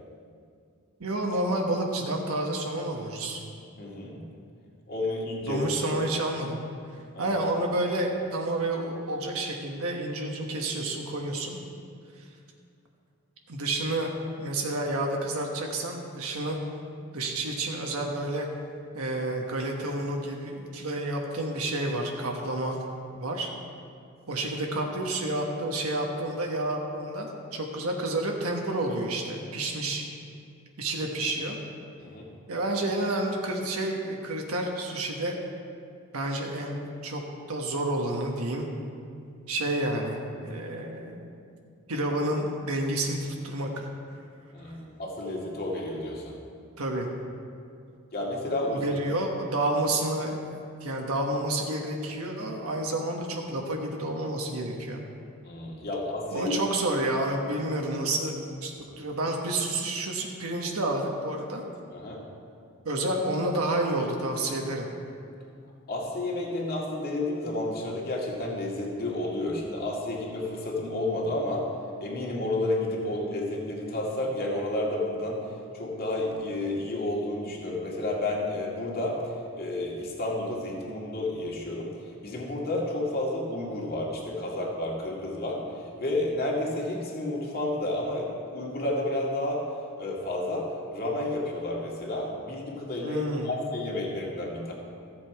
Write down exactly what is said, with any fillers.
Yo, normal balıkçıdan taze somon alıyoruz. Hı hı. Onu ince Donmuş somon hiç almadım. Aynen, onu böyle tam oraya olacak şekilde ince uzun kesiyorsun, koyuyorsun. Dışını mesela yağda kızartacaksan dışını dışçı için özel böyle e, galeta unu gibi yaptığın bir şey var, kaplama var. O şekilde kaplayıp suya attığında, şey yaptığında, yağ attığında çok güzel kızarıyor, tempura oluyor işte, pişmiş, içi de pişiyor. Ya bence en önemli kriter, şey, kriter sushi'de bence en çok da zor olanı diyeyim şey yani e, pilavının dengesini tutturmak. Asıl lezzeti o veriyor diyorsun. Tabii. Ya mesela veriyor, dağılmasını yani dağılmaması gerekiyor da aynı zamanda çok lapa gibi de olmaması gerekiyor. Hmm, ya aslında... O çok zor ya, bilmiyorum nasıl tutturuyor. Ben bir sushi pirinci de aldık bu arada. Hı-hı. Özel, onunla daha iyi oldu, tavsiye ederim. Asya yemeklerini aslında denediğim zaman dışarıda gerçekten lezzetli oluyor. Şimdi Asya'ya gitme fırsatım olmadı ama eminim oralara gidip o lezzetleri tatsam yani oralarda bundan çok daha iyi, iyi olduğunu düşünüyorum. Mesela ben e, burada e, İstanbul'da Zeytinburnu'nda yaşıyorum. Bizim burada çok fazla Uygur var, işte Kazak var, Kırgız var ve neredeyse hepsinin mutfağında ama Uygurlarda biraz daha e, fazla ramen yapıyorlar mesela. Bildiğim kadarıyla Asya yemeklerinden bir tane.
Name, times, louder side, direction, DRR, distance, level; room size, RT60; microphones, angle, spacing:
voice 1, 1.0-3.4 5.5-6.6 7.2-11.6 13.5-14.1 14.4-16.6 17.1-18.5 18.9-22.8 23.2-23.5 24.3-30.0 30.8-31.6 32.5-35.4 36.1-37.2 37.5-38.7 39.5-41.2 41.9-43.9 44.6-44.7 46.8-47.1 48.7-50.4 50.8-55.0 56.3-61.6 62.8-64.9 93.0-93.5, right 1 dB, 75° right, 1 dB, 1.2 m, -30 dB
voice 2, 3.8-4.2 4.9-6.0 7.1-7.4 32.0-32.3 44.5-46.3 48.1-48.9 55.4-56.6 61.9-62.2 65.9-71.7 72.0-75.4 75.7-79.2 79.5-81.9 82.2-89.6 90.0-90.6 90.9-94.7, left 1 dB, 45° left, -3 dB, 2.0 m, -31 dB
14.0 x 7.5 x 4.7 m, 2.4 s
head